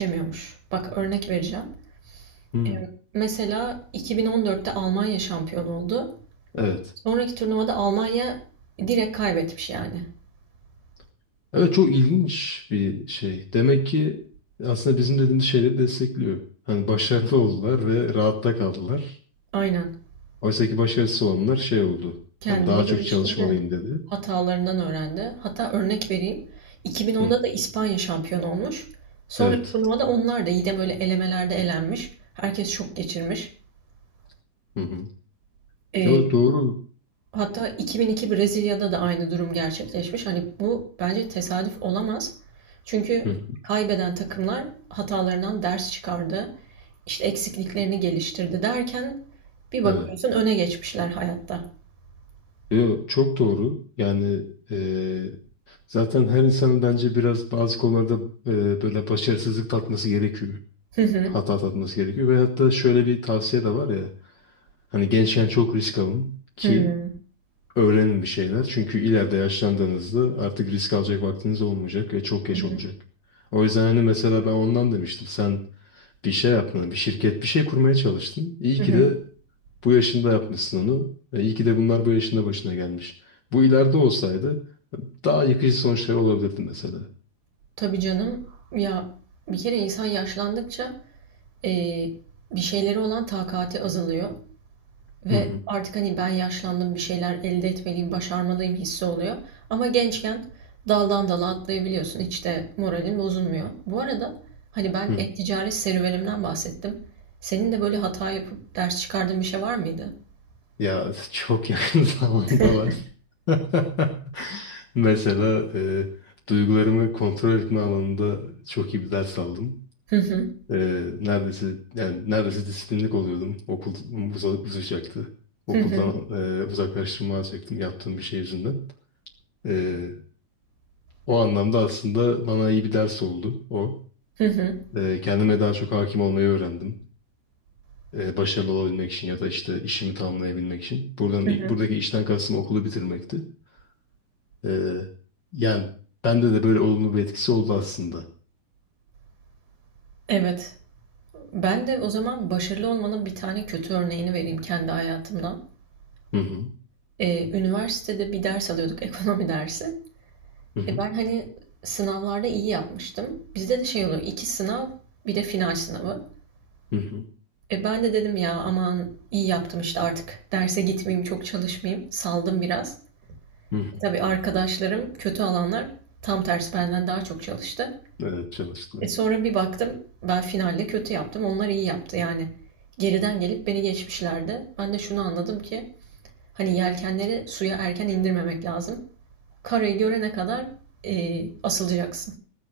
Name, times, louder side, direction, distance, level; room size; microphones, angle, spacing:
voice 1, 0.0-1.7 2.1-2.2 2.7-2.9 3.1-6.1 7.1-8.4 8.8-10.1 19.5-20.0 22.4-23.6 24.1-28.8 29.3-32.1 32.4-33.5 35.9-36.2 37.3-42.3 42.9-43.3 43.6-46.5 47.1-49.2 49.7-51.7 60.9-61.4 66.6-67.1 72.5-72.8 78.8-79.1 87.8-88.4 88.7-89.1 89.5-91.0 91.6-92.1 92.5-94.4 95.2-100.4 100.9-104.4 104.7-107.0 107.4-110.2 112.5-113.0 120.1-120.5 125.7-126.2 134.4-134.8 141.5-141.8 150.3-150.7 151.3-155.6 157.2-160.0 161.0-161.5 161.8-164.9 165.3-166.2 167.7-173.0 174.0-175.9 176.2-178.0 179.0-182.5 183.0-185.9 186.6-189.0 189.6-190.7 191.0-192.4, right 7 dB, 80° right, 3.9 m, -26 dB
voice 2, 2.5-2.8 6.5-6.8 11.5-14.2 14.6-16.4 16.7-19.1 20.4-22.1 22.5-24.0 27.2-27.3 29.4-29.6 34.8-35.1 36.0-36.8 43.2-43.4 49.8-50.0 52.7-55.4 55.7-60.6 61.5-64.1 64.9-66.9 67.8-72.9 73.5-75.6 76.0-79.2 79.8-83.1 83.5-84.6 84.9-87.1 95.3-95.6 105.1-105.2 110.8-112.9 113.5-116.1 116.5-119.8 120.7-125.3 126.0-128.9 129.6-130.2 131.3-134.0 134.9-137.0 138.1-143.4 144.6-145.1 145.5-145.9 146.2-148.2 156.3-156.7 160.8-161.0 166.9-167.2 173.7-173.9 178.2-179.1, left 4 dB, 45° left, 1.9 m, -23 dB
19.0 x 6.9 x 7.7 m
omnidirectional pair, 3.5 m